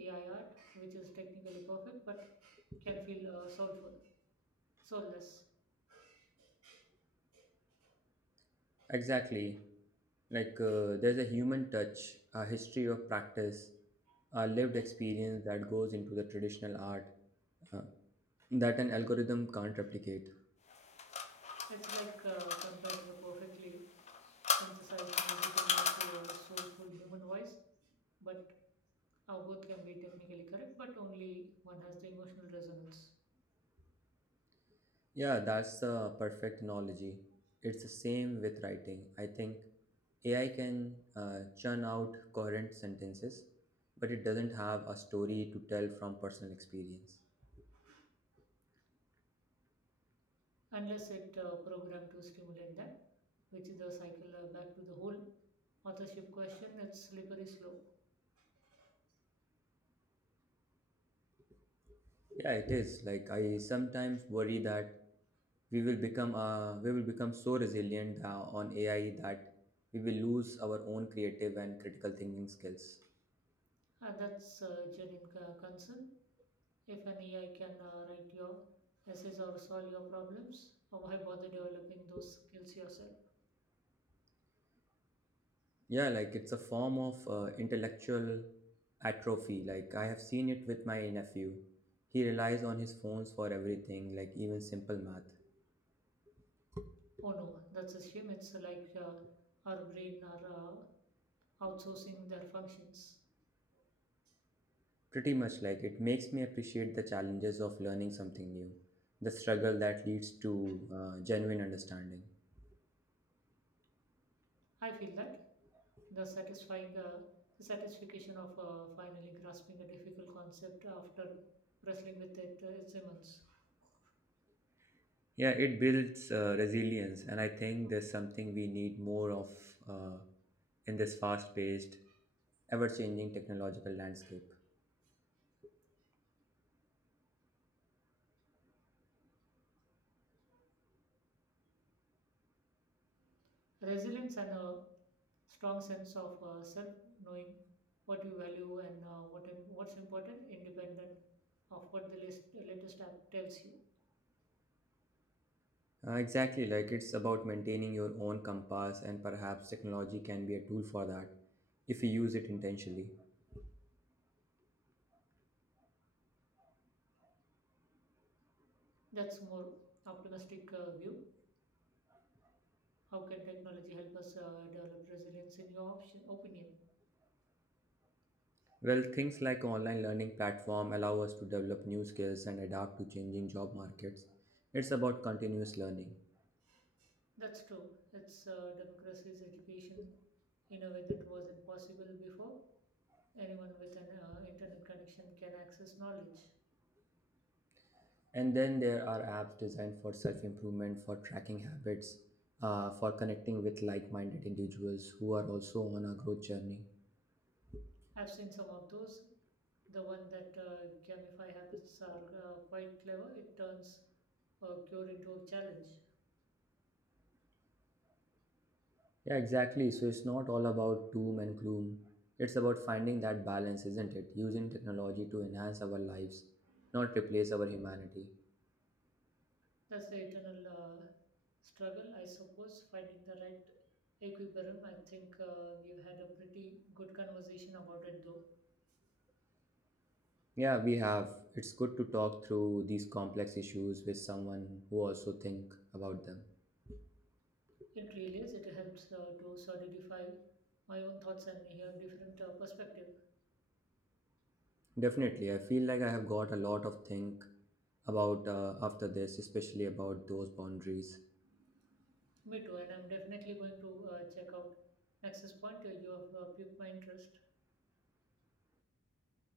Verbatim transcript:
A I art, which is technically perfect but can feel uh, soulful, soulless. Exactly. Like uh, there's a human touch, a history of practice, a lived experience that goes into the traditional art uh, that an algorithm can't replicate. It's like uh, compared to the perfectly synthesized musical note to a soulful human voice, but uh, both can be technically correct, but only one has the emotional resonance. Yeah, that's a perfect analogy. It's the same with writing. I think A I can uh, churn out coherent sentences, but it doesn't have a story to tell from personal experience. Unless it uh, programmed to stimulate that, which is the cycle uh, back to the whole authorship question. It's slippery slope. Yeah, it is. Like I sometimes worry that we will become uh, we will become so resilient uh, on A I that we will lose our own creative and critical thinking skills. And that's a genuine uh, concern. If an A I can uh, write your essays or solve your problems, uh, why bother developing those skills yourself? Yeah, like it's a form of uh, intellectual atrophy. Like I have seen it with my nephew. He relies on his phones for everything, like even simple math. Oh no, that's a shame. It's like uh, our brain are uh, outsourcing their functions. Pretty much like it makes me appreciate the challenges of learning something new, the struggle that leads to uh, genuine understanding. I feel that the satisfying uh, the satisfaction of uh, finally grasping a difficult concept after wrestling with it uh, is immense. Yeah, it builds uh, resilience, and I think there's something we need more of uh, in this fast paced, ever changing technological landscape. Resilience and a strong sense of uh, self, knowing what you value and uh, what what's important, independent of what the list, latest app tells you. Uh, exactly, like it's about maintaining your own compass, and perhaps technology can be a tool for that if you use it intentionally. That's more optimistic uh, view. How can technology help us uh, develop resilience in your option, opinion? Well, things like online learning platform allow us to develop new skills and adapt to changing job markets. It's about continuous learning. That's true. It's uh, democracy's education in a way that wasn't possible before. Anyone with an uh, internet connection can access knowledge. And then there are apps designed for self improvement, for tracking habits, uh, for connecting with like minded individuals who are also on a growth journey. I've seen some of those. The one that uh, gamify habits are uh, quite clever. It turns a cure into a challenge. Yeah, exactly. So it's not all about doom and gloom. It's about finding that balance, isn't it? Using technology to enhance our lives, not replace our humanity. That's the eternal uh, struggle, I suppose, finding the right equilibrium. I think uh, we've had a pretty good conversation about it, though. Yeah, we have. It's good to talk through these complex issues with someone who also think about them. It really is. It helps uh, to solidify my own thoughts and hear different uh, perspective. Definitely, I feel like I have got a lot of think about uh, after this, especially about those boundaries. Me too, and I'm definitely going to uh, check out Nexus Point. Uh, You have uh, piqued my interest.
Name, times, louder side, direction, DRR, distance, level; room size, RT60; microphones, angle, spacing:
voice 1, 0.0-4.0 4.8-5.4 5.9-6.8 7.3-7.5 7.8-7.9 8.8-8.9 10.7-10.8 14.1-14.2 14.7-14.8 21.7-24.1 24.5-27.6 28.2-28.4 29.3-33.1 47.7-48.0 50.7-52.9 53.5-55.2 55.8-57.8 58.7-58.9 74.0-76.1 76.9-78.6 79.0-83.1 95.4-95.5 97.2-99.2 99.6-100.8 101.6-103.2 114.8-115.3 116.1-117.2 117.6-121.4 121.8-123.6 134.2-134.3 140.5-140.6 143.8-144.8 145.6-147.5 148.1-151.1 151.7-153.7 169.1-169.7 170.0-171.2 173.1-176.7 186.7-186.8 187.4-190.1 190.7-192.5 193.3-196.5 208.1-209.2 209.9-214.0 214.6-216.0 226.7-227.0 229.9-231.1 231.8-233.6 234.2-238.4 247.9-250.3 250.9-253.1 262.4-264.7 265.2-267.3, right 2 dB, 85° right, 2 dB, 2.9 m, -47 dB
voice 2, 8.9-9.6 10.3-13.7 14.3-17.0 17.6-17.9 18.5-20.3 35.2-37.2 37.6-39.6 40.2-43.4 44.0-47.2 62.3-64.9 65.7-69.4 69.9-73.0 85.9-88.5 89.0-91.6 92.1-95.2 96.8-96.9 105.1-108.7 109.2-112.2 116.0-116.1 125.4-130.2 130.9-131.9 132.7-134.4 156.0-161.3 161.9-163.1 178.8-184.1 184.7-186.1 191.1-191.2 198.3-202.2 202.6-206.8 207.7-207.8 211.7-211.8 219.3-222.0 222.4-226.4 226.9-228.3 240.6-245.6 245.9-246.4 246.9-247.0 255.0-257.4 258.1-261.2, equal, 10° right, 7 dB, 0.7 m, -37 dB
sound 1, 20.7-23.0 24.0-26.8, left 6 dB, 30° left, 1.0 m, -37 dB
15.5 x 6.4 x 6.3 m, 0.67 s
head